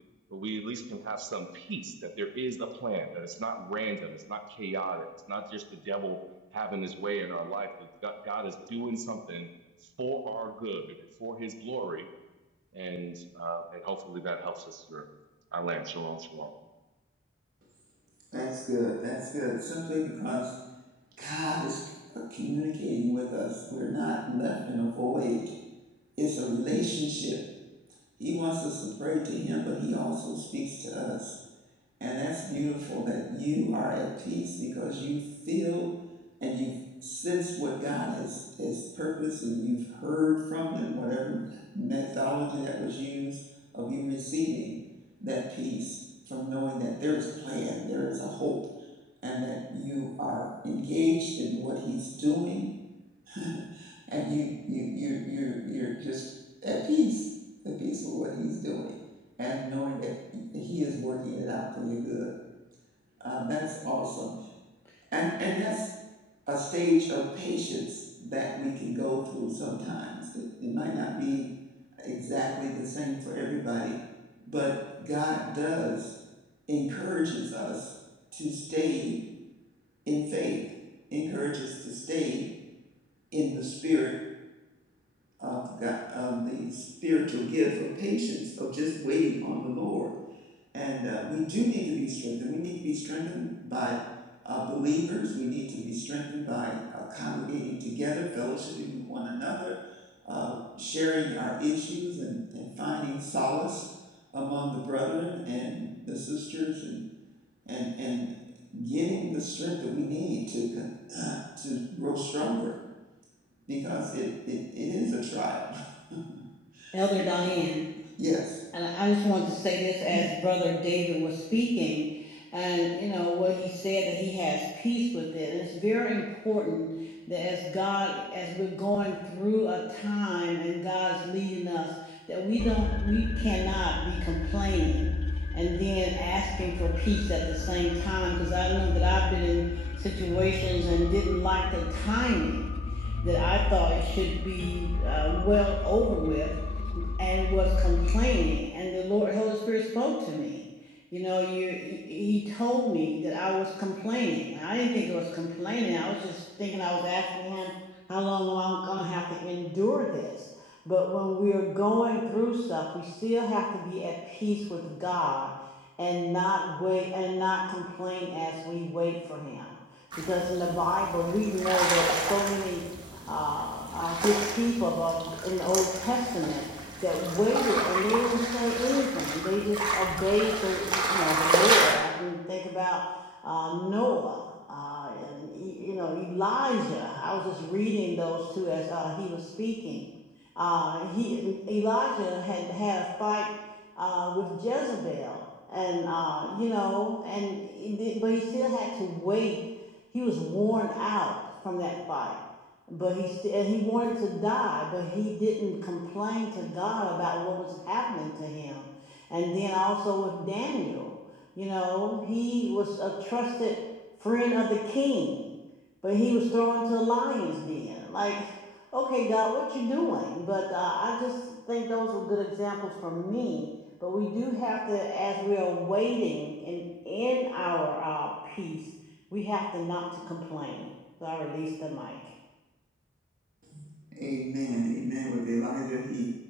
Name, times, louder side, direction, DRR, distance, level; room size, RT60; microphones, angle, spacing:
voice 1, 0.3-6.2 6.5-9.5 10.0-12.1 12.7-15.1 15.5-16.5, right 3 dB, 75° right, 9 dB, 0.6 m, -35 dB
voice 2, 18.3-20.5 21.2-21.8 22.3-25.4 26.2-27.4 28.2-31.3 32.0-35.9 36.4-36.7 37.0-41.4 41.7-43.4 43.7-44.7 45.2-46.0 46.3-48.5 49.2-52.7 53.3-56.3 56.6-57.2 57.6-58.9 59.4-62.3 63.2-64.5 65.1-65.9 66.5-71.4 72.0-74.0 74.5-74.7 75.0-76.1 76.7-77.9 78.3-79.2 80.1-80.6 81.1-82.5 83.3-84.1 85.4-90.1 90.7-94.0 94.4-100.0 100.2-103.8 104.3-107.0 107.7-108.3 108.7-112.7 113.7-115.8 116.1-116.2 116.7-117.0 118.2-118.6 120.1-120.2 233.7-233.9 234.2-236.3, left 1 dB, 45° right, -3 dB, 1.2 m, -31 dB
voice 3, 116.9-117.9 118.7-146.6 147.0-157.7 158.1-165.7 166.0-172.8 173.3-190.1 190.6-193.5 194.0-199.6 200.1-201.4 201.6-202.4 202.9-213.8 214.2-215.5 216.0-223.7 224.0-228.9 229.3-230.9 231.2-232.2, left 1 dB, 15° left, -4 dB, 0.8 m, -29 dB
sound 1, 132.6-148.6, left 3 dB, 35° left, 0.3 m, -30 dB
sound 2, 170.1-181.9, right 2 dB, 25° right, 0.8 m, -30 dB
9.9 x 6.0 x 4.1 m, 1.1 s
head